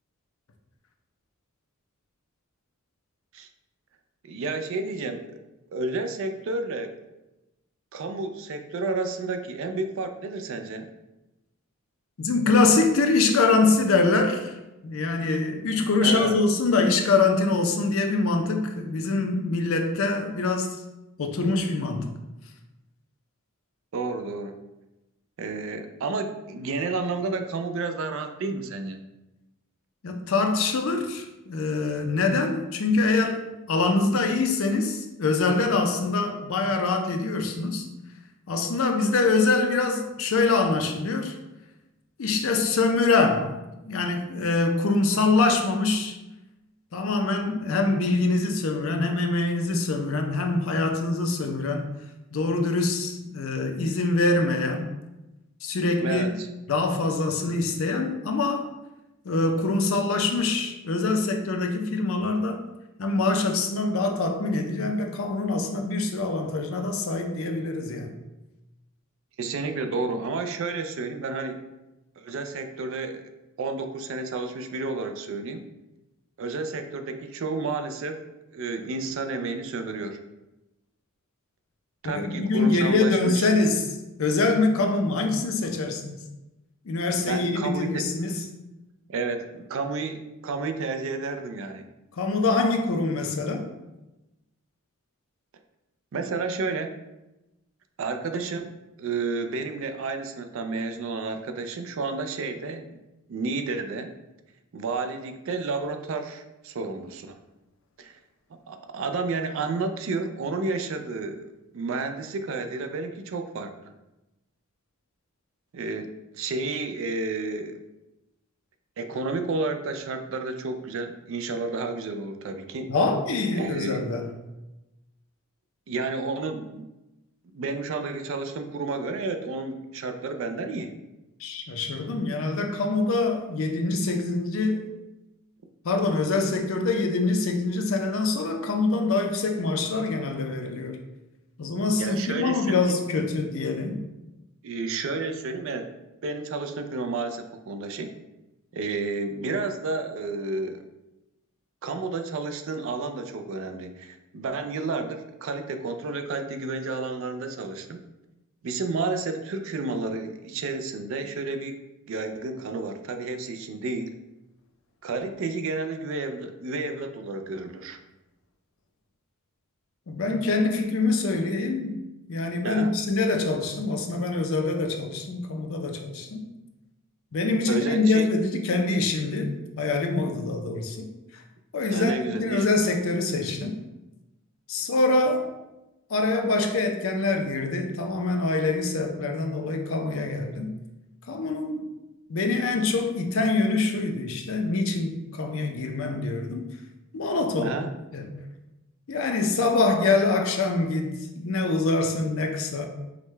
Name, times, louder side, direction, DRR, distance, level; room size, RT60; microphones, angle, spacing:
voice 1, 4.2-5.4 5.7-7.0 7.9-10.9 16.0-16.4 23.9-24.5 25.4-29.0 56.0-56.5 69.4-71.6 72.2-73.2 73.6-75.6 76.4-78.2 78.5-80.2 82.0-83.5 87.2-88.1 89.1-91.9 96.1-96.9 98.0-98.7 99.0-102.9 103.3-104.1 104.7-107.4 108.0-108.2 108.7-111.5 111.7-113.7 115.7-117.8 119.0-122.9 123.5-124.0 125.9-126.9 127.5-130.9 142.0-143.0 144.6-145.9 146.2-148.1 148.7-150.8 151.8-158.0 158.6-161.8 162.1-164.1 165.0-168.0 172.6-173.0 177.7-178.3 181.9-182.7 197.6-197.9, right 3 dB, 65° right, 7 dB, 0.4 m, -31 dB
voice 2, 12.2-14.6 14.8-20.8 21.2-22.1 30.0-33.4 33.7-37.9 38.5-41.4 42.2-43.6 43.9-46.2 46.9-51.9 52.3-54.9 55.6-56.4 56.7-58.7 59.2-62.6 63.0-68.1 82.0-83.9 84.2-86.2 86.9-88.4 92.2-93.7 122.9-124.3 131.4-134.9 135.8-141.0 141.6-144.0 170.1-172.0 172.3-176.4 177.3-181.1 181.3-181.4 181.7-182.1 182.4-183.8 184.7-185.5 186.1-190.7 191.3-191.9 192.3-196.7 197.1-197.7 198.1-198.3 199.1-202.9, left 3 dB, 65° left, 4 dB, 0.5 m, -24 dB
4.9 x 2.2 x 3.1 m, 0.97 s
head